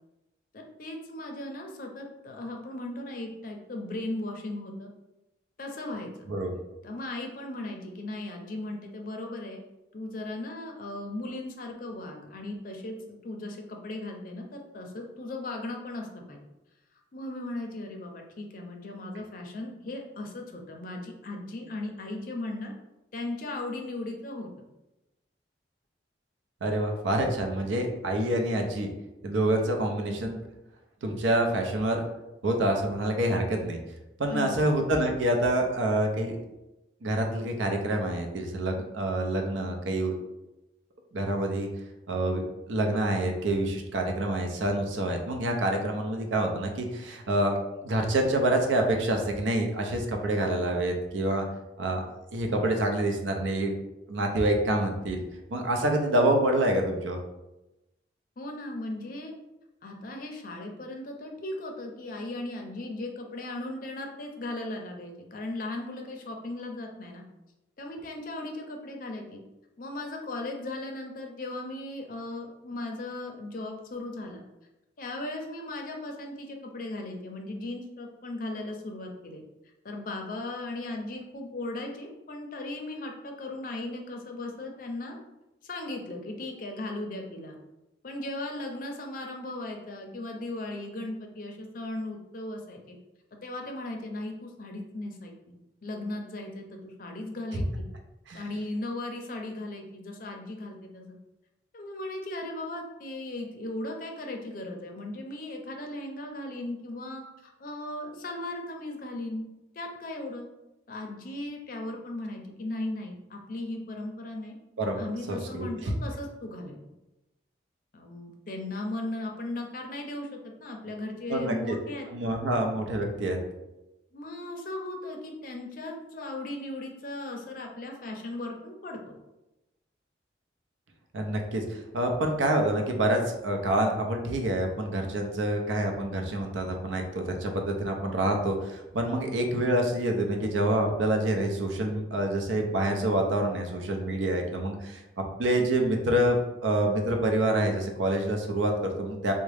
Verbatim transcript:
तर तेच माझं ना सतत अ, आपण म्हणतो ना एक टाइपचं ब्रेन वॉशिंग होतं, तसं व्हायचं. बरोबर. तर मग आई पण म्हणायची, की "नाही आजी म्हणते ते बरोबर आहे. तू जरा ना अ, मुलींसारखं वाग आणि तसेच तू जसे कपडे घालते ना, तर तसंच तुझं वागणं पण असलं पाहिजे." मग मी म्हणायची, "अरे बाबा ठीक आहे, म्हणजे माझं फॅशन हे असंच होतं." माझी आजी आणि आई जे म्हणणार त्यांच्या आवडी-निवडीचं होतं. अरे वाह! फारच छान. म्हणजे आई आणि आजी या दोघांचं कॉम्बिनेशन तुमच्या फॅशनवर होतं असं म्हणायला काही हरकत नाही. पण हो. असं होतं ना, की आता अ, काही घरातील काही कार्यक्रम आहेत, जसं लग्न अ, लग्न काही घरामध्ये अ, लग्न आहेत, काही विशिष्ट कार्यक्रम आहेत, सण उत्सव आहेत. मग ह्या कार्यक्रमांमध्ये काय होतं ना, की अ, घरच्यांच्या बऱ्याच काही अपेक्षा असतात, की नाही असेच कपडे घालायला हवेत किंवा अ, हे कपडे चांगले दिसणार नाही, नातेवाईक काय म्हणतील? मग असा कधी दबाव पडलाय का तुमच्यावर? हो ना, म्हणजे आता हे शाळेपर्यंत तर ठीक होतं, की आई आणि आजी जे कपडे आणून देणार तेच घालायला लागायचे. कारण लहान मुलं काही शॉपिंगला जात नाही ना. तर मी त्यांच्या आवडीचे कपडे घालायची. मग माझं कॉलेज झाल्यानंतर जेव्हा मी अ, माझं जॉब सुरू झाला, त्यावेळेस मी माझ्या पसंतीचे कपडे घालायचे. म्हणजे जीन्स टॉप पण घालायला सुरुवात केली. तर बाबा आणि आजी खूप ओरडायचे, पण तरीही मी हट्ट करून आईने कसंबसं त्यांना सांगितलं, की "ठीक आहे, घालू द्या तिला." पण जेव्हा लग्न समारंभ व्हायचा किंवा दिवाळी, गणपती असे सण उत्सव असायचे, तर तेव्हा ते म्हणायचे, "नाही तू साडीच नेसायची. लग्नात जायचंय तर तू साडीच घालायची आणि नऊवारी साडी घालायची जसं आजी घालते तसं." तर मी म्हणायची, "अरे बाबा ते ए एवढं काय करायची गरज आहे? म्हणजे मी एखादा लेहेंगा घालीन किंवा अ, सलवार कमीज घालीन, त्यात काय एवढं?" तर आजी त्यावर पण म्हणायची, की "नाही, नाही, आपली ही परंपरा नाही. बरोबर, आम्ही जसं म्हणतो संस्कृती. तसंच तू घालायचं." अं, त्यांना मग आपण नकार नाही देऊ शकत ना, आपल्या हो, घरचे नक्कीच. मोठे आहेत ते. मग हां, मोठ्या व्यक्ती आहेत. मग असं होतं, की त्यांच्याच आवडी-निवडीचा असर आपल्या फॅशनवर पण पडतो. अ, नक्कीच. अ, पण काय होतं ना, की बऱ्याच अ, काळात आपण ठीक आहे, आपण घरच्यांचं काय आपण घरचे म्हणतात, आपण ऐकतो, त्यांच्या पद्धतीने आपण राहतो. पण मग एक वेळ अशी येते ना, की जेव्हा आपल्याला जे आहे सोशल अ, जसं हे बाहेरचं वातावरण आहे, सोशल मीडिया आहे किंवा मग आपले जे मित्र अ, मित्रपरिवार आहे, जसे कॉलेजला सुरुवात करतो, मग त्या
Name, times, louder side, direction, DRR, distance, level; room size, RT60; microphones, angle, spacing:
voice 1, 0.5-4.9 5.6-6.1 6.8-9.6 9.9-16.4 17.1-22.7 23.1-24.5 34.3-34.7 58.4-59.3 59.8-67.2 67.8-69.4 69.8-74.4 75.0-79.4 79.8-85.2 85.6-87.6 88.0-93.0 93.4-97.9 98.3-101.2 101.7-109.4 109.7-110.5 110.9-114.6 114.9-116.8 117.9-120.3 120.6-122.1 124.1-129.2, left 2 dB, 45° left, 2 dB, 0.5 m, -37 dB
voice 2, 26.6-28.9 29.2-30.4 31.0-32.0 32.4-33.8 34.2-36.4 37.0-40.1 41.1-41.7 42.1-47.6 47.8-51.5 51.8-52.0 52.3-53.7 54.1-55.2 55.5-57.2 97.5-97.6 98.3-98.4 114.8-115.0 115.3-115.9 121.3-121.8 122.1-123.4 131.1-145.0 145.4-146.4 146.6-149.3, right 1 dB, 85° right, 3 dB, 0.6 m, -27 dB
3.6 x 2.1 x 3.3 m, 0.97 s
head